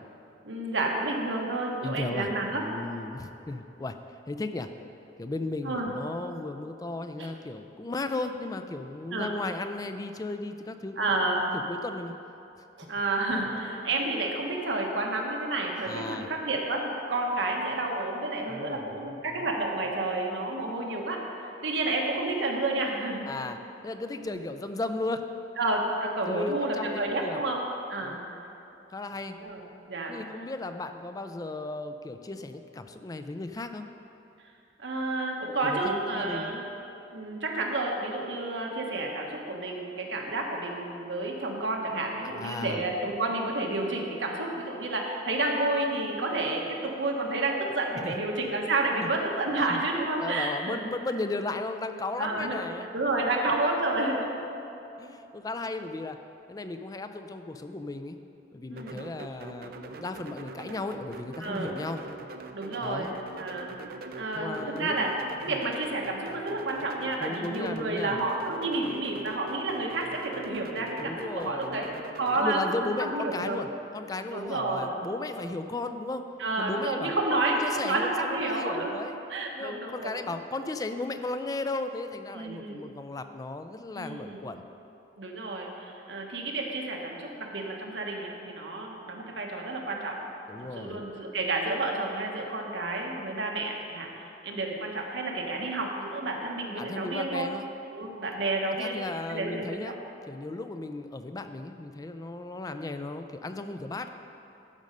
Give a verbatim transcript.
Ừm, dạ, cũng bình thường thôi, chỗ Bình em thường thì à? đang nắng lắm. Ừm. Uầy, thế thích nhỉ? Kiểu, bên mình thì Ờ. nó vừa mưa to thành ra, kiểu, cũng mát thôi, nhưng mà, kiểu, ra Ờ. ngoài ăn hay đi chơi, đi ch các thứ cũng Ờ. kiểu cuối tuần rồi mà. À, em thì lại không thích trời quá nắng như thế này, thời tiết thật À. khắc nghiệt quá, con cái dễ đau ốm, với lại hơn nữa là Ồ, cũng các cái hoạt động ngoài trời nó mồ hôi nhiều quá. Tuy nhiên là em cũng không thích trời mưa nha. À, thế là cứ thích trời, kiểu, râm râm luôn á? Ờ, kiểu, kiểu, mùa Trời thu trong là tuyệt trong vời xanh nhất, đẹp. đúng không? Ừm, À. khá là hay. Ừm, Thế thì dạ. không biết là bạn có bao giờ, kiểu, chia sẻ những cảm xúc này với người khác không? Ờ, cũng Kiểu, có người chứ, thân trong gia đình? ờ, ừm, chắc chắn rồi. Ví dụ như, ơ, chia sẻ cảm xúc của mình, cái cảm giác của mình với chồng con chẳng hạn. Ví dụ như để À. là chồng con mình có thể điều chỉnh cái cảm xúc, ví dụ như là thấy đang vui thì có thể tiếp tục vui, còn thấy đang tức giận thì phải điều chỉnh làm sao để mình bớt tức giận lại chứ, đúng không? Ờ, bảo bớt bớt bớt nhường nhường lại, đúng không? Đang cáu lắm Ờ, đây này ấy. đúng rồi, đang cáu lắm rồi. Cũng khá là hay, bởi vì là cái này mình cũng hay áp dụng trong cuộc sống của mình ấy. Bởi vì mình thấy Ừm. là đa phần mọi người cãi nhau ấy, là bởi vì người ta không hiểu Ờ, nhau. đúng rồi. Đó. Ờ, Hoặc ờ, thực là ra là cái việc mà chia sẻ cảm xúc nó rất là quan trọng nha, tại Đúng, vì đúng nhiều nha, đúng người là nha. họ cứ im ỉm, im ỉm là họ nghĩ là người khác sẽ phải tự hiểu ra cái cảm Đúng xúc của họ rồi. lúc đấy, Đặc khó biệt là lắm, giữa bố mẹ và họ con không hiểu cái luôn. luôn. Con cái lúc nào cũng Đúng bảo là rồi. bố mẹ phải hiểu con, đúng không? Mà Ờ, bố đúng mẹ rồi, nhưng bảo: không nói, "Con chia không sẻ nói thì làm sao con biết hiểu. hiểu." Đấy, nhưng mà Đúng, đúng, con cái đúng. lại bảo: "Con chia sẻ nhưng bố mẹ có lắng nghe đâu." Thế thành ra lại một một Ừm. vòng lặp nó rất là luẩn Ừm. quẩn. Đúng rồi. Ờ, thì cái việc chia sẻ cảm xúc, đặc biệt là trong gia đình nha, thì nó đóng cái vai trò rất là quan trọng, Đúng thật sự rồi. luôn, giữa kể cả giữa vợ chồng hay giữa con cái với ba mẹ chẳng hạn, em đều thấy quan trọng. Hay là kể cả đi học giữa bản thân mình với Bản lại thân giáo với bạn viên thôi, bè thôi. đúng không? Bạn bè, giáo Thật ra viên thì là đều mình thấy quan nhá, trọng. kiểu, nhiều lúc mà mình ở với bạn mình ấy, mình thấy là nó nó làm như này nó, kiểu, ăn xong không rửa bát.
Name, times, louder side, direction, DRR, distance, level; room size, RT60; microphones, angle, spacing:
voice 1, 0.4-2.6 5.6-5.9 7.2-7.3 9.1-9.3 11.0-11.4 12.8-23.3 24.2-24.4 25.6-27.6 27.9-28.2 29.3-29.6 29.9-30.2 34.8-36.6 37.1-50.9 52.2-52.6 52.9-54.3 58.7-59.0 61.4-61.7 62.5-63.7 64.2-65.1 65.4-71.9 72.2-73.6 74.3-74.9 76.4-79.0 79.3-80.2 82.3-82.9 83.9-84.4 85.2-90.2 90.7-94.1 94.4-97.5 97.9-99.0 99.3-99.8, right 2 dB, 85° right, 0 dB, 1.3 m, -30 dB
voice 2, 1.8-3.9 4.3-4.7 5.2-11.1 11.5-12.2 15.8-16.3 18.5-19.4 23.2-23.6 23.8-25.2 26.3-27.4 28.0-28.2 28.9-29.3 30.1-33.8 35.6-36.5 42.3-42.8 48.0-48.1 49.0-49.1 49.7-49.8 50.2-52.9 55.0-56.2 56.5-58.2 58.5-62.0 62.8-63.1 64.3-65.1 65.5-65.6 67.2-68.2 71.0-71.9 72.3-76.2 76.6-79.2 79.5-84.6 90.5-91.0 96.8-97.7 98.8-100.0 100.3-104.1, left 2 dB, 20° left, 8 dB, 0.3 m, -35 dB
sound 1, 58.8-72.5, right 3 dB, 55° right, 0.5 m, -43 dB
12.5 x 5.3 x 5.3 m, 2.9 s
head